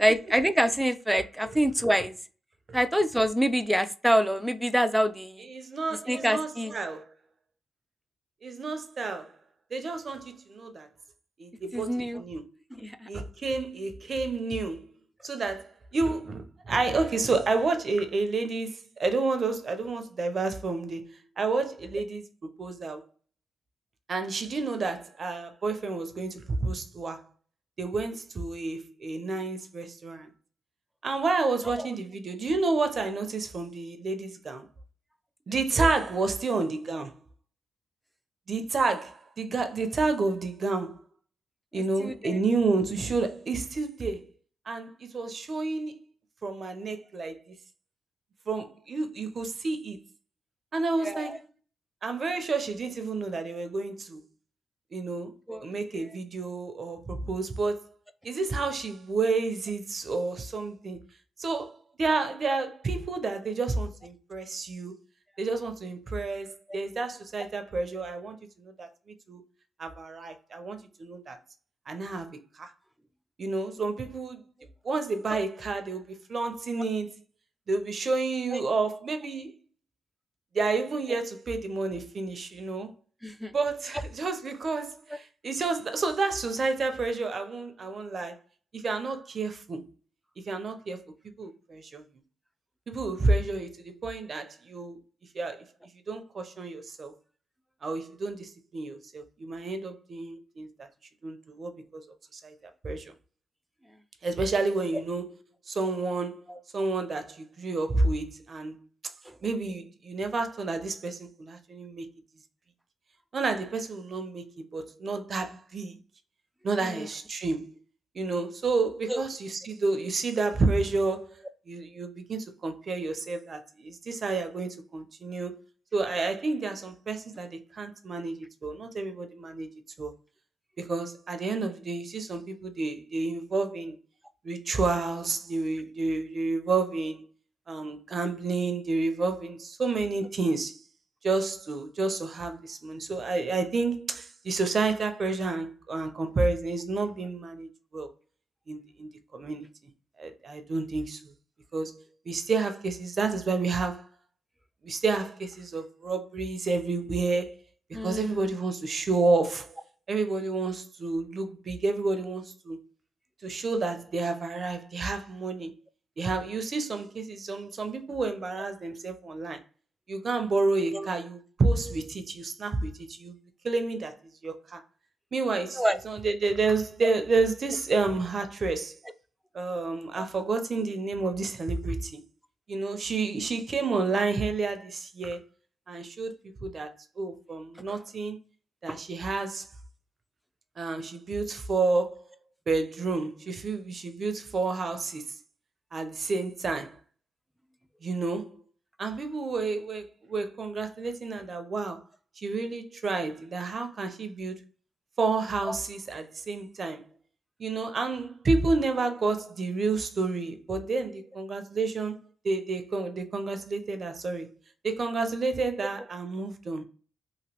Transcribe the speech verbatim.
Like I think I've seen it for like I've seen it twice. So I thought it was maybe their style or maybe that's how the It's the not it's sneakers not is. style. It's not style. They just want you to know that it, It they is bought it new. new. Yeah. It came it came new. So that you I okay, so I watch a, a lady's I don't want us I don't want to diverse from the I watched a lady's proposal, and she didn't know that her boyfriend was going to propose to her. They went to a, a nice restaurant. And while I was watching the video, do you know what I noticed from the lady's gown? The tag was still on the gown. The tag, the, ga- the tag of the gown, you It's still know, a there. new one to show that it's still there. And it was showing from her neck like this. From you, you could see it. And I was like, Yeah. I'm very sure she didn't even know that they were going to, you know, But make a video or propose. But is this how she wears it or something? So there are there are people that they just want to impress you. They just want to impress. There's that societal pressure. I want you to know that me too have arrived. I want you to know that I now have a car. You know, some people once they buy a car, they will be flaunting it. They'll be showing you off. Maybe they are even here to pay the money finish, you know. But just because it's just that- so that societal pressure, I won't I won't lie. If you are not careful, if you are not careful, people will pressure you. People will pressure you to the point that you if you are if, if you don't caution yourself or if you don't discipline yourself, you might end up doing things that you shouldn't do, all because of societal pressure, yeah. especially when you know someone someone that you grew up with, and maybe you, you never thought that this person could actually make it this big. Not that the person will not make it, but not that big, not that Yeah. extreme, you know. So because you see though you see that pressure, you you begin to compare yourself, that is this how you're going to continue. So I, I think there are some persons that they can't manage it well. Not everybody manage it well, because at the end of the day, you see some people, they they involve in rituals, they re- they, they involve in um gambling, they revolve in so many things just to just to have this money. So i i think the societal pressure and, and comparison is not being managed well in the in the community. I, I don't think so, because we still have cases. That is why we have we still have cases of robberies everywhere, because Mm. everybody wants to show off. Everybody wants to look big. Everybody wants to to show that they have arrived. They have money. They have. You see some cases. Some some people will embarrass themselves online. You go and borrow a car. You post with it. You snap with it. You be claiming that it's your car. Meanwhile, it's, it's not. There, there- there's there, there's this um actress. Um, I've forgotten the name of this celebrity. You know, she she came online earlier this year and showed people that, oh, from nothing, that she has um she built four bedroom, she feel she built four houses at the same time, you know. And people were, were were congratulating her that, wow, she really tried, that how can she build four houses at the same time, you know. And people never got the real story, but then the congratulation, they they con- they congratulated her, sorry, they congratulated her and moved on.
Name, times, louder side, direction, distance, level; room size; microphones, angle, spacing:
voice 1, 0.0-2.1 2.7-5.5 6.1-6.8 11.7-12.2 12.7-13.1 31.6-31.9 35.8-35.9 42.0-42.4 51.0-51.4 55.5-55.6 55.9-56.0 75.3-75.4 78.5-78.6 81.1-81.2 83.2-83.5 83.9-84.0 106.5-106.6 109.3-109.4 116.8-117.1 119.1-119.2 157.9-158.5 170.9-171.1 175.8-176.0 180.2-180.3 188.9-189.0 205.6-205.8, equal, 5° right, 0.4 m, -26 dB
voice 2, 5.5-7.1 8.4-9.3 9.7-10.9 11.4-12.4 13.1-14.9 15.2-23.0 24.1-27.2 27.8-30.3 31.0-34.7 35.5-37.1 38.5-41.0 41.7-44.3 44.7-46.0 46.4-47.4 48.5-50.0 50.7-51.4 52.0-54.2 54.9-55.3 55.6-57.9 58.2-61.0 61.4-65.0 65.4-68.9 69.3-69.4 69.8-71.4 71.9-72.7 73.4-74.4 74.8-77.1 77.7-79.5 80.5-82.9 83.5-88.4 88.7-89.8 90.5-91.0 91.4-92.1 92.9-95.0 95.3-95.6 96.1-97.1 97.8-100.7 101.2-102.0 102.3-102.5 102.8-103.1 104.2-105.3 105.7-106.4 106.7-108.9 109.4-112.1 113.3-116.0 116.6-117.7 118.1-125.6 125.9-129.7 130.0-130.1 130.8-134.0 134.4-137.3 137.7-140.8 141.2-148.1 148.7-149.7 150.2-151.3 151.7-154.0 154.8-157.5 157.9-159.8 160.1-162.8 163.4-165.7 166.2-169.6 170.1-173.4 173.6-174.2 174.4-174.8 175.3-179.0 179.5-182.2 182.7-185.4 185.9-186.3 186.6-188.4 188.8-189.7 190.8-192.2 192.7-195.3 195.9-197.0 198.0-198.6 199.0-202.0 202.4-204.6 205.2-207.1 207.6-212.2 212.4-214.5 214.8-216.9, right 3 dB, 50° right, 0.6 m, -30 dB
3.0 x 2.8 x 2.8 m
cardioid pair, 75°, 0 cm